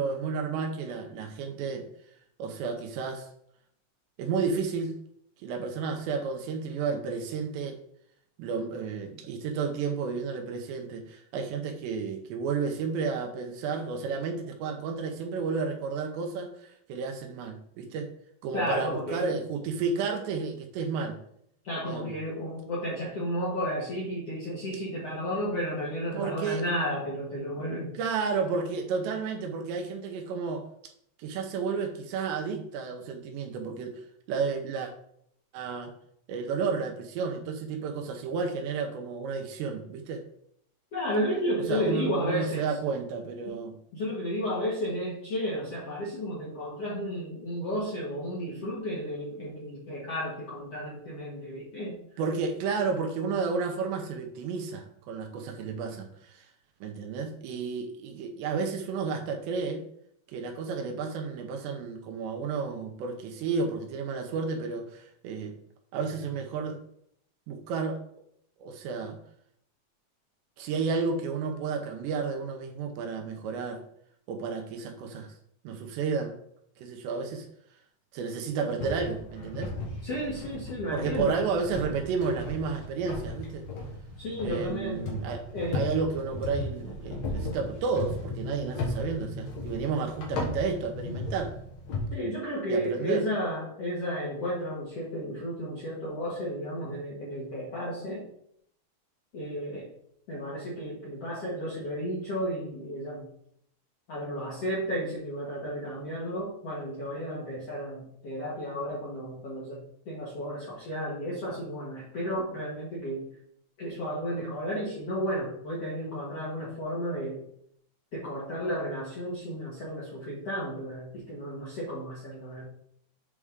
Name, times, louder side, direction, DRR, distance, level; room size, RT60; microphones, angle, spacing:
voice 1, 0.0-1.8 2.4-3.3 4.2-5.0 5.4-7.8 8.4-18.1 18.4-21.2 21.8-22.1 26.1-26.6 28.0-30.6 31.2-34.0 34.3-34.9 35.5-35.9 36.3-40.2 41.7-43.8 52.2-56.5 56.8-59.8 60.3-65.6 65.9-66.8 67.5-68.0 68.6-69.2 70.6-73.8 74.3-75.3 75.6-76.4 76.8-77.5 78.1-79.7 80.9-83.6 84.4-85.4 85.7-91.5 92.7-93.2, right 5 dB, 80° right, 3 dB, 2.9 m, -32 dB
voice 2, 18.5-19.3 21.6-27.9 40.9-42.7 43.4-43.5 43.9-51.9 80.0-81.4 84.2-85.1 85.5-86.1 92.1-98.2 99.3-99.9 100.3-103.3 104.1-109.8 110.0-113.3 113.8-117.4 118.1-122.7, equal, 55° left, -7 dB, 1.7 m, -33 dB
Plank Walking, 78.8-92.1, left 2 dB, 75° left, 1.5 m, -36 dB
8.3 x 4.9 x 3.6 m, 0.69 s
omnidirectional pair, 5.2 m